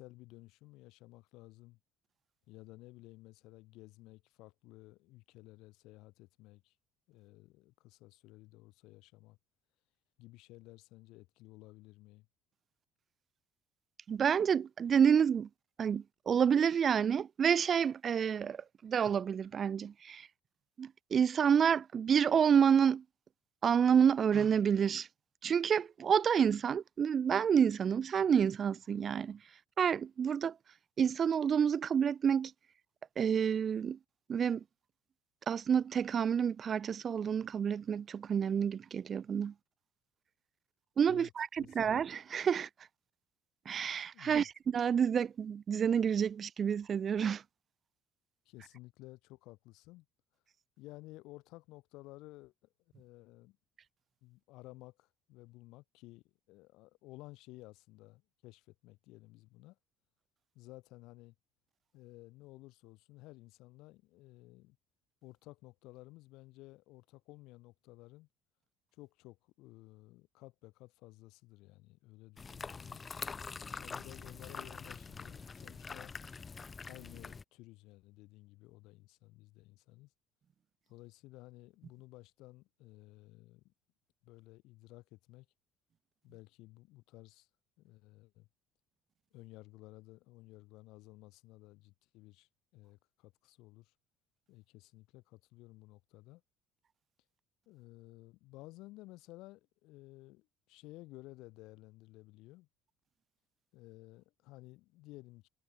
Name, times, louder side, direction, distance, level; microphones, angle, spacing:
voice 1, 0.0-1.8 2.5-6.7 7.1-9.4 10.2-12.3 41.1-41.3 41.6-42.0 44.1-44.5 48.4-50.1 50.8-52.5 52.9-53.6 54.2-59.8 60.5-61.3 61.9-64.8 65.2-68.3 68.9-73.0 73.8-76.1 76.8-80.1 80.9-83.7 84.2-85.5 86.2-87.5 87.8-88.5 89.3-93.9 94.5-96.4 97.7-102.7 103.7-105.5, left 20 dB, 75° left, 6.3 m, -55 dB
voice 2, 14.1-15.5 15.8-20.3 20.8-23.0 23.6-25.1 25.4-29.4 29.8-30.6 31.0-32.5 33.2-34.0 34.3-34.6 35.5-39.5 41.0-42.7 43.7-47.4, right 7 dB, 35° right, 0.3 m, -29 dB
sound 1, 72.4-77.4, left 5 dB, 25° left, 2.1 m, -45 dB
cardioid pair, 130°, 0 cm